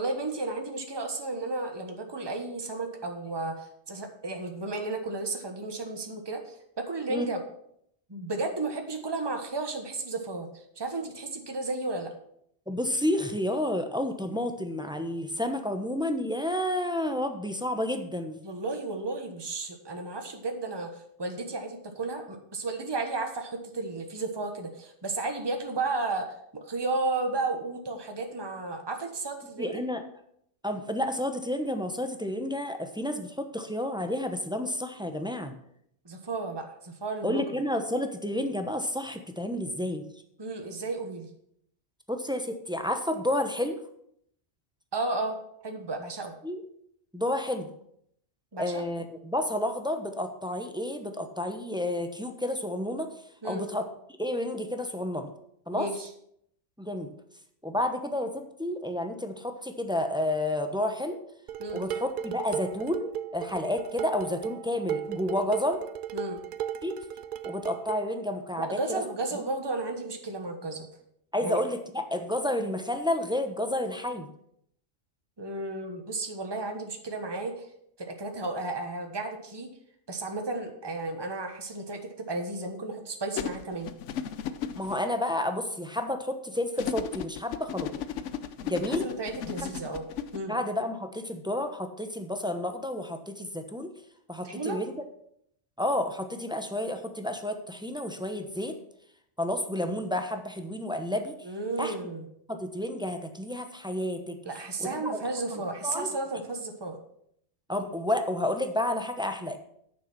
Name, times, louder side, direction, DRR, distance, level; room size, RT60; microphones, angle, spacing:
voice 1, 0.0-7.4 8.1-12.1 18.4-26.3 26.5-29.7 36.0-37.4 40.4-41.3 44.9-45.4 45.6-46.3 48.5-48.8 53.4-53.7 55.7-56.1 61.6-61.9 66.1-66.4 68.6-70.9 71.4-71.6 75.4-77.7 78.0-79.7 80.1-83.9 89.0-90.0 90.3-90.5 94.4-94.8 101.4-102.3 104.4-107.0, right 3 dB, 20° right, 4 dB, 1.3 m, -33 dB
voice 2, 12.7-18.4 29.6-30.0 30.6-35.5 37.2-40.0 42.1-43.8 46.4-46.6 47.1-47.7 48.6-53.1 53.4-53.9 54.2-55.3 55.7-55.9 56.8-57.1 57.6-61.2 61.7-65.8 66.8-66.9 67.4-69.0 69.3-69.4 71.3-74.3 84.8-87.9 88.6-89.1 89.5-89.6 90.5-93.9 94.3-94.9 95.8-98.8 99.4-101.3 101.8-101.9 102.5-104.4 104.8-105.2 105.5-106.1 107.7-109.6, left 1 dB, 5° right, 6 dB, 0.8 m, -30 dB
Dishes pots and pans, 61.5-68.1, right 9 dB, 60° right, 0.6 m, -36 dB
sound 1, 83.4-84.9 86.8-90.4, left 8 dB, 90° left, 1.0 m, -34 dB
9.1 x 6.9 x 6.1 m, 0.71 s
omnidirectional pair, 1.2 m